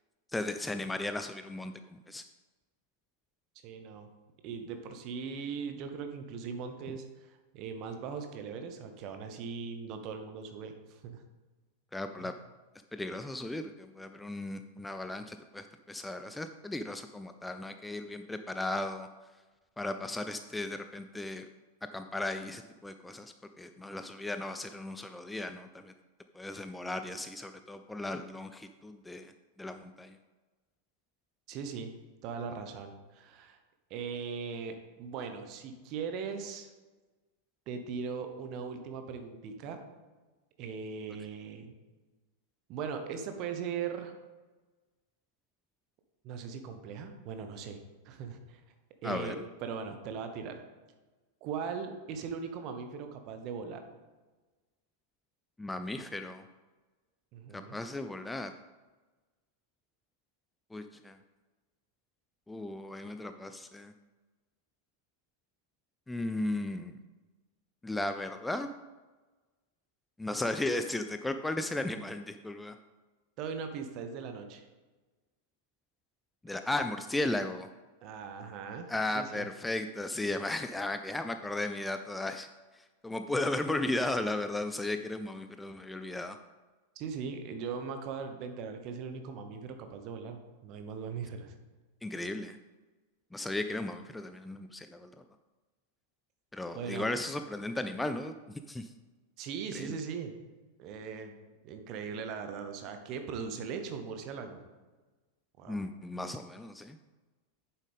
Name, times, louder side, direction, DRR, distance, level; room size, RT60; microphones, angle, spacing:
voice 1, 0.3-2.2 11.9-12.3 12.9-19.1 19.8-21.5 21.9-25.9 26.3-29.3 29.6-30.2 49.0-49.4 55.6-56.4 57.5-58.5 60.7-61.2 62.5-63.9 66.1-67.0 67.8-68.7 70.2-72.7 76.4-77.7 78.9-82.5 82.7-86.4 92.0-92.6 93.3-95.2 96.5-98.3 98.7-98.9 99.7-99.9 105.7-107.0, left 2 dB, 5° left, 8 dB, 0.4 m, -35 dB
voice 2, 3.6-4.1 4.4-10.8 11.0-11.2 12.2-12.3 31.5-31.9 32.2-33.6 33.9-36.7 37.7-39.8 40.6-41.7 42.7-44.1 46.2-47.8 48.0-48.6 49.0-50.6 51.4-53.8 57.3-57.8 73.4-74.6 78.0-78.9 79.1-79.4 86.9-91.5 96.7-97.1 99.4-100.3 100.8-101.3 101.6-104.6 105.6-105.8, right 6 dB, 40° right, 7 dB, 1.0 m, -39 dB
9.0 x 7.2 x 3.6 m, 1.3 s
figure-of-eight pair, 90°, 0 cm